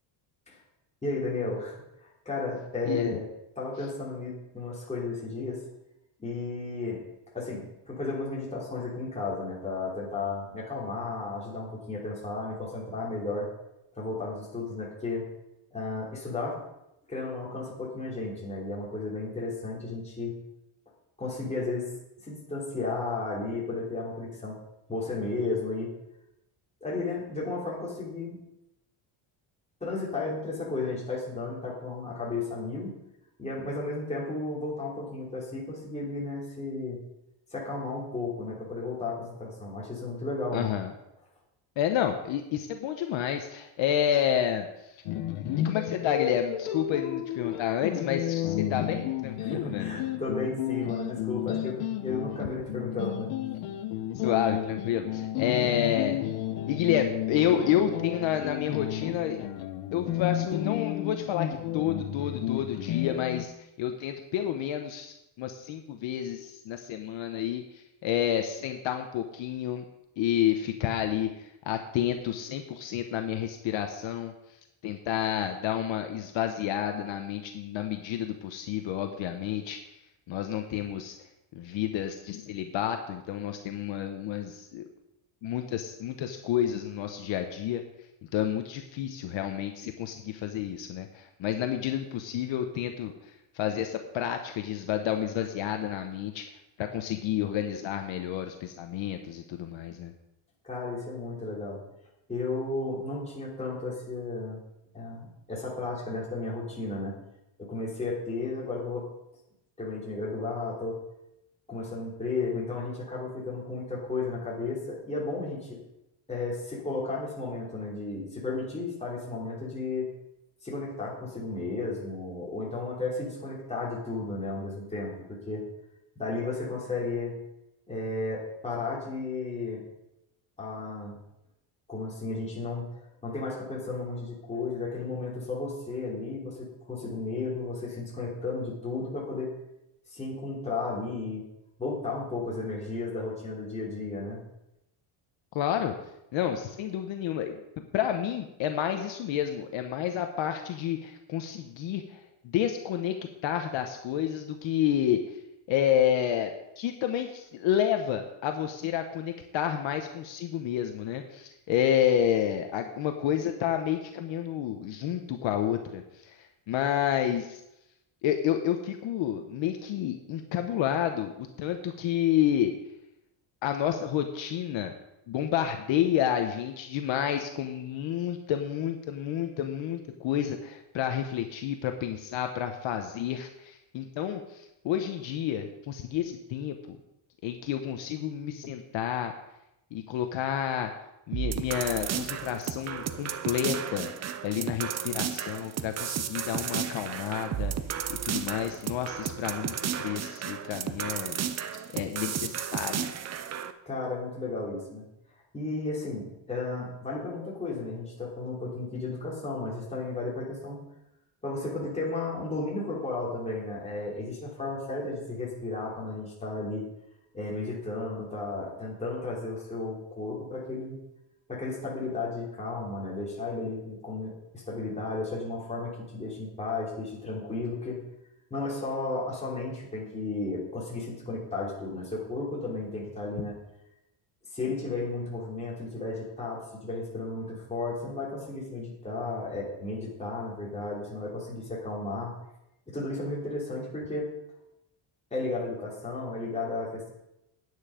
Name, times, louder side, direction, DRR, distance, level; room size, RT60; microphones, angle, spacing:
voice 1, 1.0-1.7 2.0-3.3 3.6-5.6 6.2-7.0 7.3-13.5 14.0-15.3 15.7-16.6 17.1-20.3 21.2-21.9 22.2-24.6 24.9-25.9 26.8-28.4 29.8-32.9 33.4-37.0 37.5-40.7 49.4-53.3 100.6-101.8 102.3-104.6 104.9-107.1 107.6-109.1 109.8-111.0 111.7-115.8 116.3-120.1 120.6-125.6 126.2-127.3 127.9-129.8 130.6-131.2 131.9-132.9 133.2-139.5 140.1-141.4 141.8-144.4 203.9-205.0 205.5-210.8 211.4-216.8 217.3-221.0 221.5-228.0 228.5-233.5 234.5-242.3 242.9-244.3 245.3-247.1, left 3 dB, 15° left, -5 dB, 3.5 m, -34 dB
voice 2, 2.8-3.2 40.5-40.9 41.8-45.0 45.6-49.9 54.2-56.2 56.7-59.4 59.9-61.5 61.7-63.5 63.8-69.8 70.2-74.3 74.8-79.8 80.3-81.1 81.5-84.8 85.4-87.8 88.2-93.1 93.5-96.4 96.8-100.1 145.5-145.9 146.3-147.6 147.9-155.4 155.7-167.6 168.2-172.7 173.6-174.9 175.3-187.0 187.4-189.3 189.9-190.9 191.3-194.1 194.4-197.7 198.2-201.4 201.9-203.1, left 10 dB, 65° left, 5 dB, 1.0 m, -30 dB
sound 1, 45.1-63.4, left 13 dB, 90° left, 1.0 m, -32 dB
sound 2, 191.3-203.7, right 9 dB, 35° right, 0.6 m, -33 dB
9.5 x 9.5 x 5.1 m, 0.87 s
cardioid pair, 165°, 49 cm